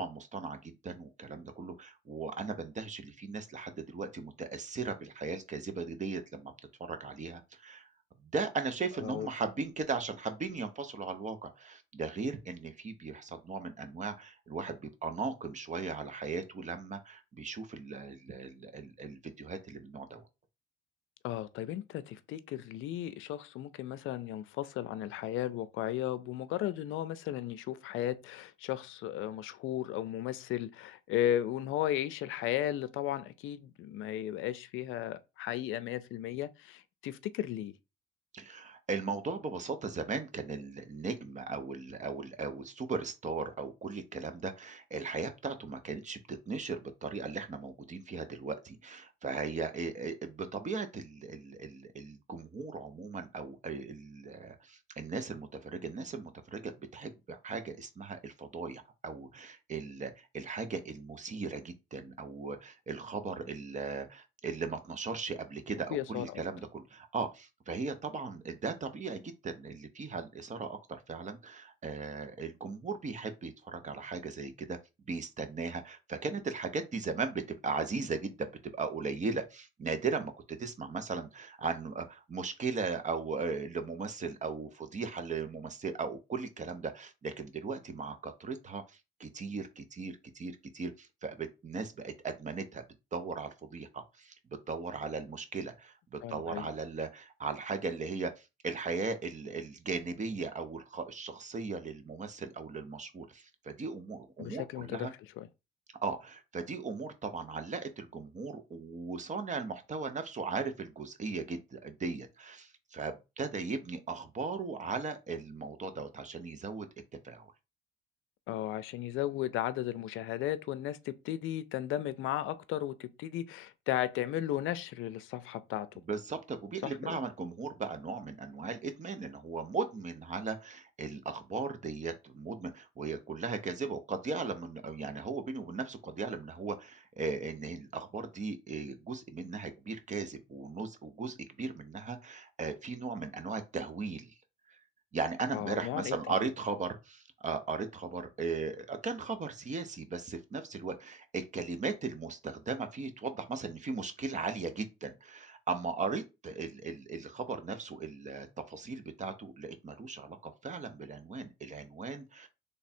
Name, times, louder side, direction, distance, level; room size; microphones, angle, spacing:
voice 1, 0.0-6.5 6.8-7.9 8.2-20.2 38.3-74.8 75.1-92.8 93.1-105.1 106.0-116.9 117.2-117.5 126.0-144.3 144.7-144.8 145.1-162.5, right 4 dB, 40° right, 0.8 m, -38 dB
voice 2, 21.2-37.7 65.9-66.4 96.2-96.7 104.4-105.1 105.4-105.5 118.5-125.9 126.8-127.2 145.5-146.2, left 12 dB, 85° left, 0.4 m, -35 dB
3.3 x 2.4 x 4.2 m
cardioid pair, 90°, 20 cm